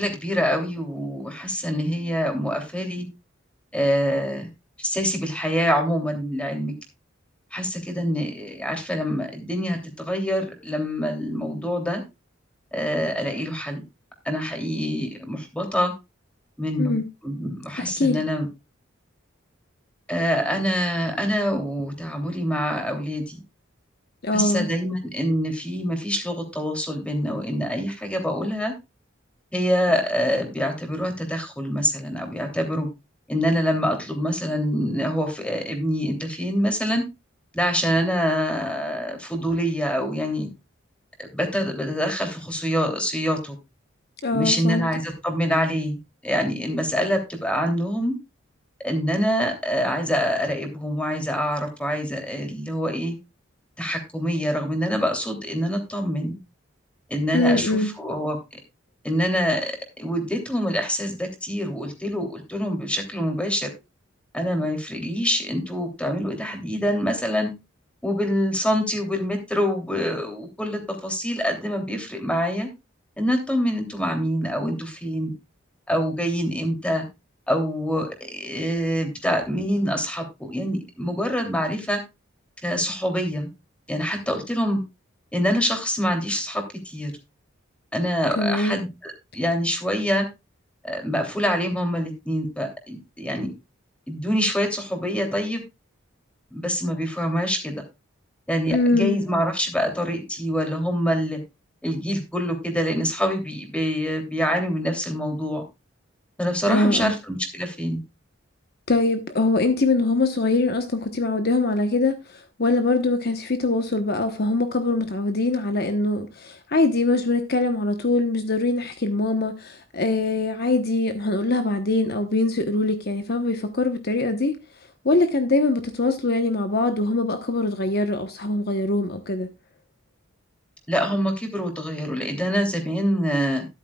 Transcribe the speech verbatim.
مشكلة كبيرة أوي وحاسة إن هي موقّفة لي آآ إحساسي بالحياة عمومًا لعلمِك، حاسة كده إن عارفة لمّا الدنيا هتتغيّر لمّا الموضوع ده آآ ألاقي له حل، أنا حقيقي مُحبطة منّه، إمم، م احكِ وحاسة إن لي. أنا آآ أنا أنا وتعاملي مع أولادي، حاسة آه، دايمًا إن في ما فيش لغة تواصل بيننا، وإن أي حاجة باقولها هي آآ بيعتبروها تدخُّل مثلًا أو يعتبروا إن أنا لمّا أطلب مثلًا هو ف ابني أنت فين مثلًا، ده عشان أنا فضولية أو يعني بت باتدخّل في خصوصياته، آه مش إن أنا عايزة فهمتك. أطمّن عليه، يعني المسألة بتبقى عندهم إن أنا آآ عايزة أراقبهم وعايزة أعرف وعايزة اللي هو إيه، تحكُّمية، رغم إن أنا باقصد إن أنا أتطمّن. إن أنا إمم، أشوف إمم. هو ب إن أنا واديتهم الإحساس ده كتير، وقُلت له قُلت لهم بشكل مباشر: "أنا ما يفرقليش أنتم بتعملوا إيه تحديدًا مثلًا، وبالسنتي وبالمتر وب وكل التفاصيل قد ما بيفرق معايا إن أتطمن أنتم مع مين، أو أنتم فين، أو جايين إمتى، أو آآ بتاع مين أصحابكم." يعني مجرد معرفة كصحوبية، يعني حتى قُلت لهم إن أنا شخص ما عنديش صحاب كتير. أنا تمام. حد يعني شوية آآ مقفولة عليهم هُم الاتنين، ف يعني ادّوني شوية صحوبية طيب، بس ما بيفهموهاش كده، يعني إمم. جايز ما أعرفش بقى طريقتي والّا هُم ال الجيل كُلّه كده، لإن أصحابي بي بي بيعانوا من نفس الموضوع، فأنا آه، بصراحة مش آه. عارفة المشكلة فين. طيب هو أنتِ من وهُم صغيرين أصلًا كنتِ معوّداهم على كده، والّا برضه ما كانش في تواصل بقى، فهُم كبروا متعودين على إنه عادي مش بنتكلم على طول، مش ضروري نحكي لماما، آآ عادي هنقول لها بعدين أو بينسوا يقولوا لِك يعني فاهمة، بيفكّروا بالطريقة دي، والّا كان دايمًا بتتواصلوا يعني مع بعض وهُم بقى كبروا اتغيّروا أو صحابهم غيّروهم أو كده؟ لأ، هُم كبروا واتغيّروا، لإن أنا زمان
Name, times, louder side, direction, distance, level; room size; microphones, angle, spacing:
voice 1, 0.0-3.1 3.7-4.5 4.8-6.7 7.5-9.8 10.1-12.0 12.7-13.8 14.2-15.9 16.6-18.5 20.1-23.4 24.3-28.7 29.5-32.9 33.3-37.0 37.5-40.5 41.2-43.5 44.3-46.0 46.2-48.1 48.8-53.2 53.8-56.4 57.1-58.4 59.0-63.7 64.3-67.5 68.0-72.7 73.2-75.3 75.9-77.0 77.5-82.0 82.6-83.5 83.9-84.8 85.3-87.1 87.9-90.2 90.8-93.5 94.1-95.6 96.5-97.8 98.5-101.4 101.8-105.6 106.4-108.0 130.9-133.6, equal, 5° left, 3.0 m, -25 dB
voice 2, 17.8-18.2 24.2-24.7 44.2-44.8 57.3-57.9 88.4-88.8 98.7-99.2 106.7-107.1 108.9-124.6 125.0-129.5, left 2 dB, 50° left, 1.1 m, -23 dB
13.0 x 11.0 x 2.3 m
head